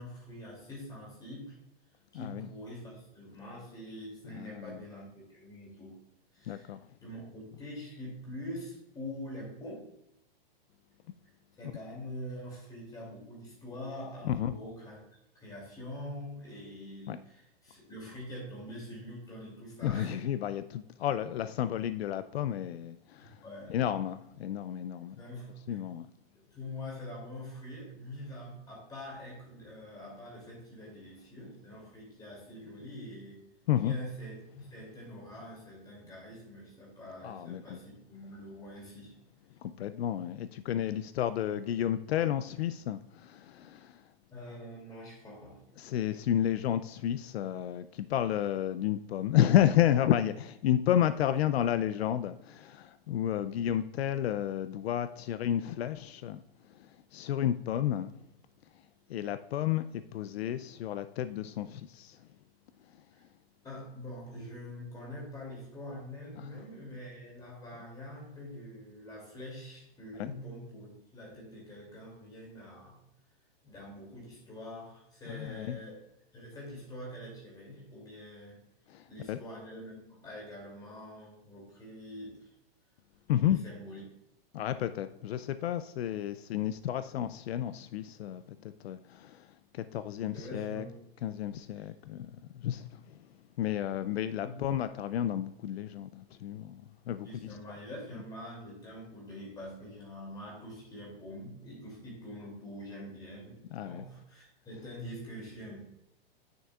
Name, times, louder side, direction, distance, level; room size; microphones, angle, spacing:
voice 1, 0.0-1.6 2.1-6.0 6.3-6.7 7.0-9.9 11.6-15.0 15.3-20.2 23.2-23.8 25.1-25.8 26.5-33.4 33.8-39.1 44.3-45.6 63.1-63.2 63.6-73.0 73.6-76.0 76.3-78.6 79.0-82.5 83.4-84.0 90.3-90.9 91.8-91.9 94.4-94.6 97.2-105.9, equal, 10° left, 2.6 m, -45 dB
voice 2, 2.1-2.5 4.3-4.8 6.5-6.8 14.2-14.5 17.1-17.2 19.8-23.4 23.7-25.2 25.7-26.1 33.7-34.0 37.2-37.8 39.6-44.0 45.8-56.4 56.7-58.1 59.1-62.2 66.4-66.5 70.2-70.3 75.3-75.8 78.9-79.4 83.3-83.6 84.5-89.5 89.7-90.8 91.2-93.2 93.6-97.5 103.7-104.0, left 11 dB, 80° left, 0.5 m, -31 dB
9.2 x 6.5 x 2.4 m
hypercardioid pair, 155°, 31 cm